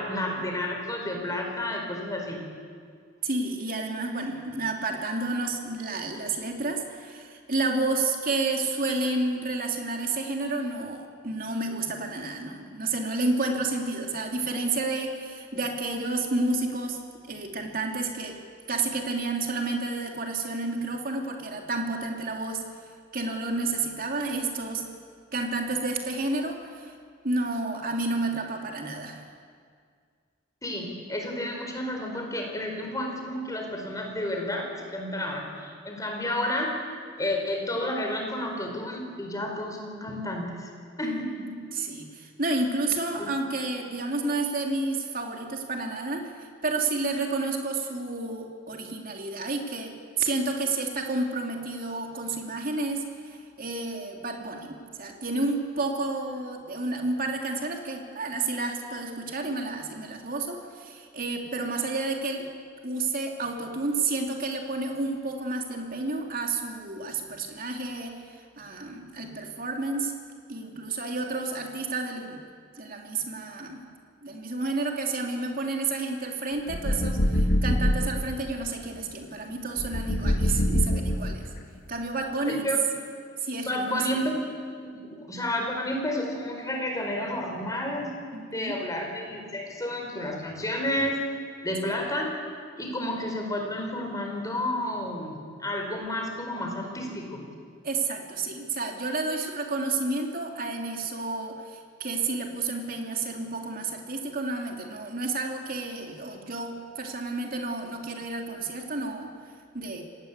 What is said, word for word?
de narcos, de plata, de cosas así. Sí, y además, bueno, apartándonos la, las letras, la voz que suelen relacionar ese género no, no me gusta para nada, ¿no? No sé, no le encuentro sentido. O sea, a diferencia de, de aquellos músicos, eh, cantantes que casi que tenían solamente de decoración el micrófono porque era tan potente la voz que no lo necesitaba, estos cantantes de este género, no, a mí no me atrapa para nada. Sí, eso tiene mucha razón porque en el tiempo antes como que las personas de verdad se cantaban. En cambio ahora eh, eh, todos arreglan con autotune y ya todos son cantantes. Sí, no, incluso aunque digamos no es de mis favoritos para nada, pero sí le reconozco su originalidad y que siento que sí está comprometido con su imagen es eh, Bad Bunny. O sea, tiene un poco, una, un par de canciones que bueno, así las puedo escuchar y me las, y me las gozo, eh, pero más allá de que él use autotune, siento que le pone un poco más de empeño a su, a su personaje, a, al performance. Incluso hay otros artistas del, de la misma, del mismo género que si a mí me ponen esa gente al frente, todos esos cantantes al frente, yo no sé quién es quién, para mí todos suenan iguales y se ven iguales. En cambio Bad Bunny sí es Bad Bunny. O sea, Bad Bunny empezó como un reggaetonero normal, de hablar de sexo en sus canciones, de plata, y como que se fue transformando algo más como más artístico. Exacto, sí. O sea, yo le doy su reconocimiento a en eso que sí le puso empeño a ser un poco más artístico. Nuevamente, no, no es algo que yo personalmente no, no quiero ir al concierto, no, de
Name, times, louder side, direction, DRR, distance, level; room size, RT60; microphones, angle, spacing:
voice 1, 0.0-2.4 30.6-36.7 37.2-40.7 41.0-41.3 43.2-43.3 82.5-82.9 83.6-84.4 84.8-88.2 88.5-91.2 91.6-92.4 92.8-97.5, left 1 dB, 20° left, 2 dB, 4.6 m, -31 dB
voice 2, 3.2-17.0 17.3-18.4 18.7-22.7 23.1-24.9 25.3-26.9 27.2-29.2 41.0-62.5 62.8-70.1 70.5-72.4 72.8-73.8 74.2-81.5 81.9-82.6 83.4-84.1 88.3-88.8 97.8-109.3 109.7-110.0, right 3 dB, 50° right, 2 dB, 3.1 m, -30 dB
sound 1, 76.7-78.3 79.8-81.6, equal, 60° left, 2.2 m, -24 dB
27.0 x 18.5 x 8.2 m, 2.1 s
head